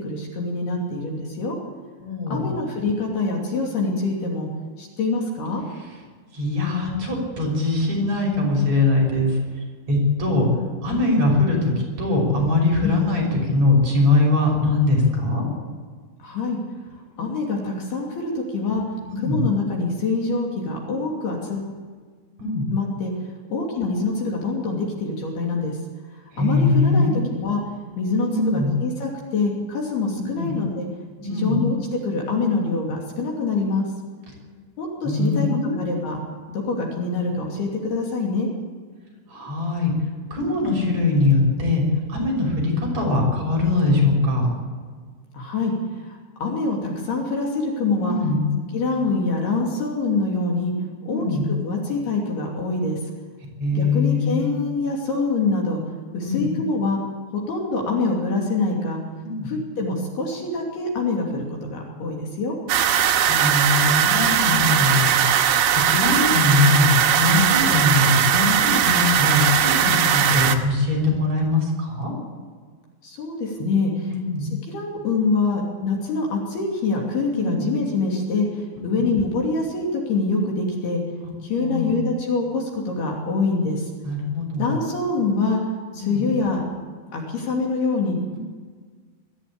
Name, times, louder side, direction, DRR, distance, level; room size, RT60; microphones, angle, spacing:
voice 1, 0.0-1.6 2.3-4.5 4.8-5.6 12.8-12.9 16.2-16.6 17.2-18.8 19.2-21.7 22.7-23.1 23.5-25.8 26.4-27.6 28.0-30.9 31.3-31.8 32.0-33.9 34.8-35.5 35.7-36.2 36.5-38.5 45.3-45.7 46.1-48.2 48.7-50.7 51.0-53.0 53.7-55.8 56.1-57.0 57.3-59.0 59.5-62.6 73.0-74.1 74.7-78.5 78.8-81.0 81.4-83.9 84.6-85.6 85.9-86.6 87.1-88.2, left 3 dB, 60° left, -1 dB, 4.5 m, -25 dB
voice 2, 2.0-2.5 6.3-9.4 9.9-10.5 10.8-11.7 12.0-15.4 19.1-19.4 22.4-22.7 26.3-27.3 28.3-28.7 30.4-30.5 31.2-31.6 35.0-35.9 39.3-39.9 40.3-41.8 42.1-44.5 47.9-48.5 51.1-51.5 53.6-54.4 56.2-56.5 59.2-59.5 63.2-72.1 74.1-74.5 77.3-77.7 78.9-79.0 81.6-82.0 84.0-84.7 85.9-86.2 88.3-88.4, left 2 dB, 35° right, -1 dB, 6.7 m, -22 dB
sound 1, 62.7-70.5, right 9 dB, 75° right, 2.1 m, -19 dB
22.0 x 14.0 x 8.7 m, 1.5 s
omnidirectional pair, 5.5 m